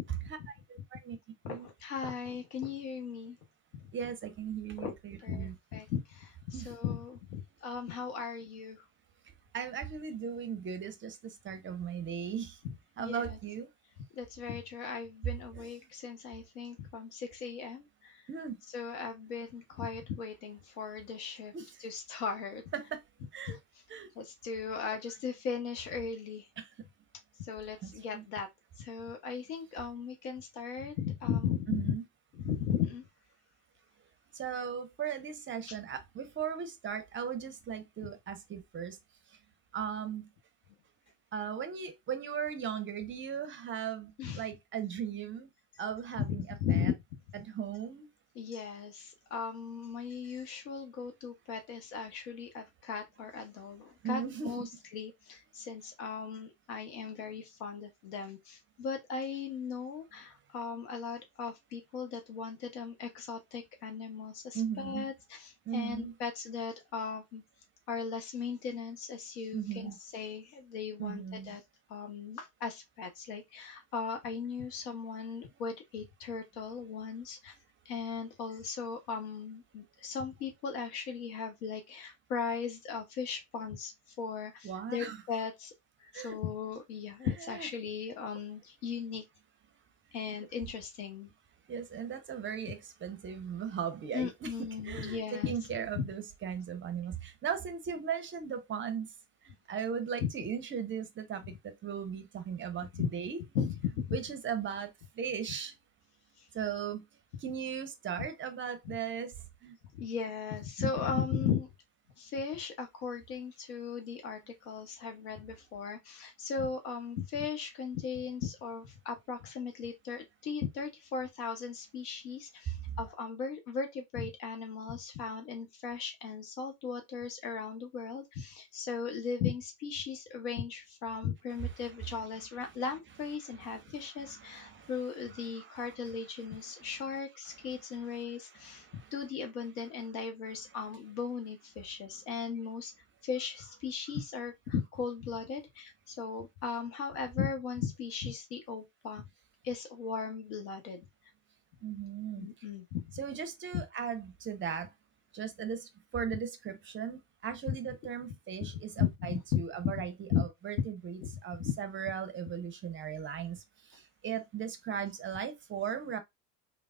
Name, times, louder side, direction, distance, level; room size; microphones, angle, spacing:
voice 1, 0.1-0.5 1.4-3.4 3.7-3.9 4.8-4.9 5.2-8.8 13.0-13.4 14.1-18.2 18.7-21.5 21.8-22.6 23.4-23.6 24.2-26.5 27.4-28.5 28.8-31.9 32.4-33.0 44.2-44.5 46.1-46.9 48.3-67.4 67.9-71.6 71.9-77.5 77.9-83.9 84.2-85.7 86.0-89.2 90.1-91.3 94.1-95.5 95.9-96.1 100.2-100.3 101.5-101.6 102.9-103.1 103.5-104.2 106.4-106.5 108.2-108.3 108.8-108.9 109.9-111.7 112.2-142.9 143.2-149.3 149.6-151.0 152.4-153.0 153.7-153.8 157.7-157.8 158.6-158.7 159.0-160.0 160.3-160.5 161.2-161.3 161.6-161.8, left 6 dB, 70° left, 0.8 m, -37 dB
voice 2, 0.7-1.2 1.5-1.7 3.9-5.5 6.5-6.7 9.5-12.6 13.0-13.7 15.6-15.7 18.3-18.6 21.5-21.7 22.7-23.0 23.3-23.6 23.9-24.1 26.6-26.7 27.8-28.2 31.7-32.0 34.3-39.0 39.7-40.3 41.3-45.5 45.8-46.9 47.3-48.1 54.0-54.7 64.5-65.1 65.7-66.1 69.5-70.0 71.0-71.6 84.6-85.2 86.1-86.4 87.5-87.7 91.7-94.5 94.8-99.1 99.4-103.4 104.1-104.9 105.2-105.7 106.5-107.0 107.4-109.3 109.6-109.7 110.8-110.9 122.9-123.0 133.7-134.9 135.5-135.9 136.8-136.9 138.8-139.1 151.8-152.5 153.2-154.9 155.3-163.6 163.9-166.2, right 8 dB, 25° right, 0.5 m, -38 dB
3.2 x 2.0 x 2.3 m
hypercardioid pair, 75°, 48 cm